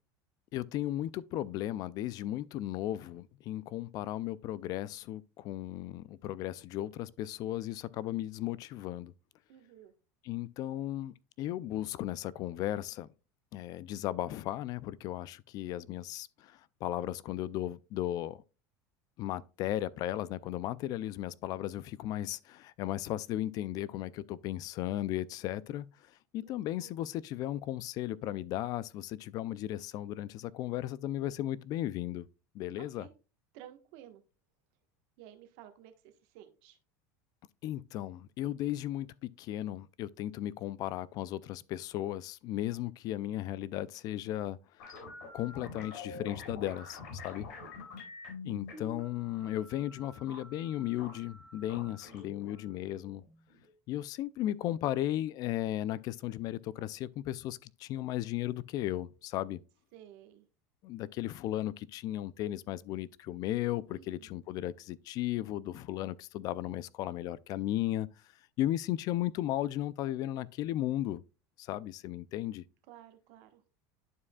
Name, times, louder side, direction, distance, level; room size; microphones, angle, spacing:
voice 1, 0.5-9.1 10.2-13.1 13.5-18.4 19.2-25.9 26.3-32.2 32.5-33.1 37.6-44.6 45.3-47.5 48.4-53.2 53.9-59.6 60.8-68.1 68.6-71.2 71.6-72.6, left 13 dB, 45° left, 0.3 m, -35 dB
voice 2, 9.5-9.9 26.4-26.9 32.8-33.1 33.5-34.2 35.2-35.9 36.2-36.8 47.4-47.7 59.9-60.5 63.9-64.3 72.9-73.6, right 11 dB, 65° right, 1.2 m, -54 dB
sound 1, 44.8-53.7, left 3 dB, 75° left, 4.4 m, -47 dB
11.0 x 4.8 x 2.3 m
supercardioid pair, 135°, 9 cm